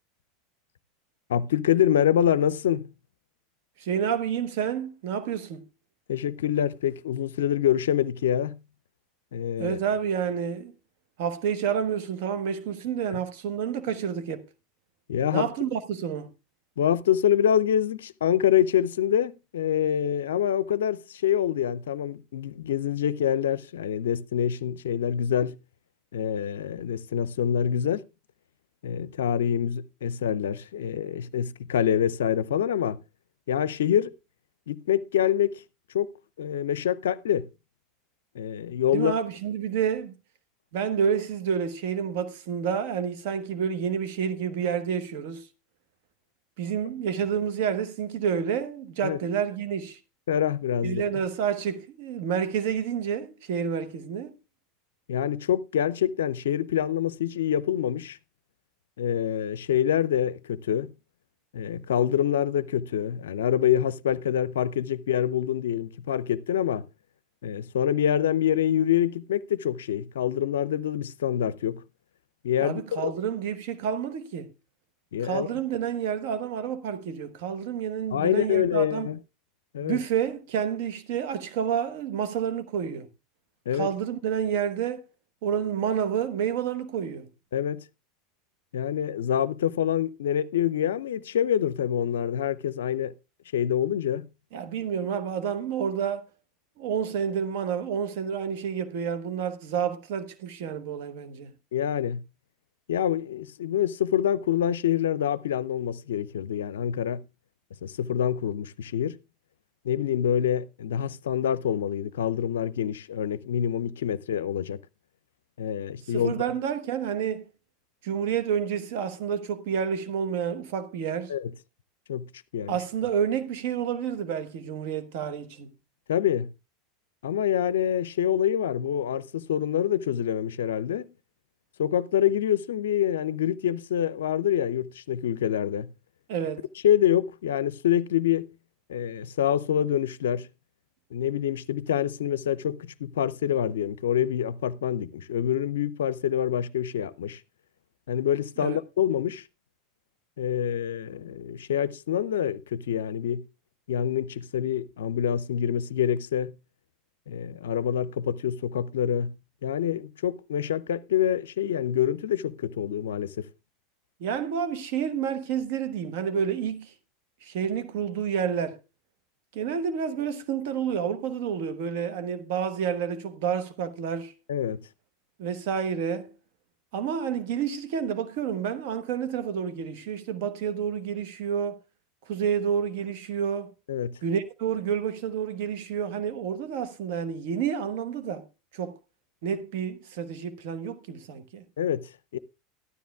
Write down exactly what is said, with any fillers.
Abdülkadir merhabalar, nasılsın? Hüseyin abi iyiyim, sen ne yapıyorsun? Teşekkürler. Pek uzun süredir görüşemedik ya. Ee, Evet abi, yani hafta hiç aramıyorsun, tamam meşgulsün de yani hafta sonlarını da kaçırdık hep. ya Ne hafta, yaptın bu hafta sonu? bu hafta sonu biraz gezdik Ankara içerisinde. Ee, ama o kadar şey oldu yani. Tamam, ge- gezilecek yerler yani destination şeyler güzel. Ee, destinasyonlar güzel. Ee, tarihi müze- eserler, ee, işte eski kale vesaire falan ama ya şehir gitmek gelmek çok ee, meşakkatli. Ee, Değil mi Yollar. abi? Şimdi bir de ben de öyle, siz de öyle, şehrin batısında, yani sanki böyle yeni bir şehir gibi bir yerde yaşıyoruz. Bizim yaşadığımız yerde sizinki de öyle. Evet, Caddeler geniş. ferah biraz Birilerinin daha. arası açık. Merkeze gidince, şehir merkezine. Yani çok gerçekten şehir planlaması hiç iyi yapılmamış. Ee, şeyler de kötü. Ee, kaldırımlar da kötü. Yani arabayı hasbelkader park edecek bir yer buldun diyelim ki park ettin ama e, sonra bir yerden bir yere yürüyerek gitmek de çok şey. Kaldırımlarda da bir standart yok. Bir yerde Abi kaldırım diye bir şey kalmadı ki. ya, evet, Kaldırım denen yerde adam araba park ediyor. Kaldırım denen, denen aynen yerde öyle adam ya. Evet, büfe kendi işte açık hava masalarını koyuyor. evet, Kaldırım denen yerde oranın manavı meyvelerini koyuyor. evet. Yani zabıta falan denetliyor güya ama yetişemiyordur tabii onlar da. Herkes aynı şeyde olunca. Ya bilmiyorum abi, adam orada on senedir manav, on senedir aynı şeyi yapıyor. Yani bunun artık zabıtalar çıkmış yani, bu olay bence. Yani ya bu- böyle sıfırdan kurulan şehirler daha planlı olması gerekirdi. Yani Ankara mesela sıfırdan kurulmuş bir şehir. Ne bileyim böyle daha standart olmalıydı. Kaldırımlar geniş. Örnek minimum iki metre olacak. Ee, işte yolda. Sıfırdan derken hani Cumhuriyet öncesi aslında çok bir yerleşim olmayan ufak bir yer. Evet. Çok küçük bir yermiş. Aslında örnek bir şehir olabilirdi belki Cumhuriyet tarihi için. Tabii. Ama yani şey olayı var. Bu arsa sorunları da çözülememiş herhalde. Sokaklara giriyorsun bir yani grid yapısı vardır ya yurt dışındaki ülkelerde. Evet. Şey de yok. Yani sürekli bir e, sağa sola dönüşler. Ne bileyim işte bir tanesinin mesela çok küçük bir parseli var diyelim ki oraya bir apartman dikmiş. Öbürünün büyük parseli var başka bir şey yapmış. Hani böyle standart Evet. olmamış. E, şey açısından da kötü yani bir yangın çıksa bir ambulansın girmesi gerekse e, arabalar kapatıyor sokakları. Yani çok meşakkatli ve şey yani görüntü de çok kötü oluyor maalesef. Yani bu abi şehir merkezleri diyeyim. Hani böyle ilk şehrin kurulduğu yerler. Genelde biraz böyle sıkıntılar oluyor. Avrupa'da da oluyor. Böyle hani bazı yerlerde çok dar sokaklar Evet. vesaire. Ama hani gelişirken de bakıyorum ben, Ankara ne tarafa doğru gelişiyor? İşte batıya doğru gelişiyor. Kuzeye doğru gelişiyor. Evet. Güneye doğru, Gölbaşı'na doğru gelişiyor. Hani orada da aslında yani yeni anlamda da çok net bir strateji plan yok gibi sanki. Evet.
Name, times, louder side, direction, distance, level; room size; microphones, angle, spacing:
voice 1, 1.3-2.9 6.1-8.6 9.3-9.8 15.1-15.5 16.8-25.6 26.1-28.0 28.8-33.0 33.5-34.1 34.7-35.6 35.9-36.1 36.4-37.5 38.3-39.1 49.0-49.2 50.3-51.0 55.1-58.2 59.0-60.9 61.5-66.8 67.4-71.8 72.4-73.1 75.1-75.5 78.1-79.2 79.7-80.0 83.7-83.9 87.5-87.8 88.7-93.1 93.5-94.3 101.7-102.2 102.9-107.2 107.8-109.2 109.8-114.8 115.6-116.3 121.3-121.5 122.1-122.8 126.1-126.5 127.2-131.1 131.8-135.9 136.8-138.5 138.9-140.5 141.1-147.4 148.1-149.4 150.4-153.5 153.9-156.5 157.3-159.3 159.6-163.5 174.5-174.8 183.9-184.2 191.8-192.4, left 10 dB, 65° left, 0.4 m, -26 dB
voice 2, 3.8-5.7 9.6-10.7 11.2-14.4 15.3-16.3 38.9-40.1 40.7-45.5 46.6-50.0 50.8-54.3 72.6-74.5 75.2-79.1 79.8-83.1 83.7-85.0 85.4-87.3 94.5-96.2 96.8-101.5 116.1-117.4 118.0-121.3 122.7-125.7 136.3-136.6 148.6-148.8 164.2-166.9 167.4-168.8 169.5-174.3 175.4-176.3 176.9-181.8 182.3-183.7 184.2-188.5 188.7-189.0 189.4-191.6, right 8 dB, 55° right, 1.2 m, -29 dB
14.0 x 12.5 x 2.3 m
figure-of-eight pair, 80°, 0 cm